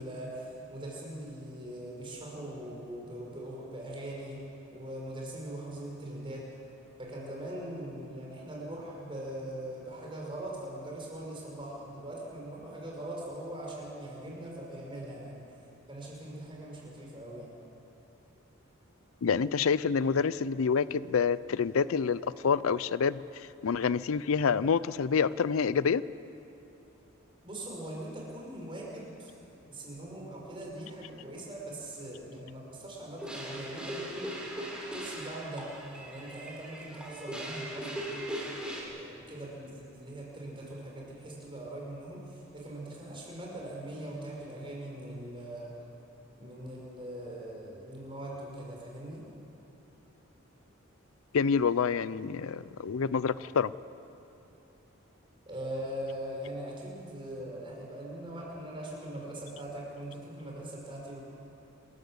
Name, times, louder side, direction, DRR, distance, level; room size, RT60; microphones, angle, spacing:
voice 1, 0.0-4.4 4.7-6.5 7.0-15.4 15.9-17.5 27.4-29.3 29.7-34.4 34.8-45.7 46.4-49.3 55.5-61.2, right 1 dB, 25° right, -2 dB, 5.6 m, -41 dB
voice 2, 19.2-26.0 51.3-53.7, left 6 dB, 85° left, 18 dB, 0.5 m, -27 dB
sound 1, 33.2-38.8, right 1 dB, 5° right, 3.4 m, -39 dB
27.0 x 13.5 x 8.0 m, 3.0 s
head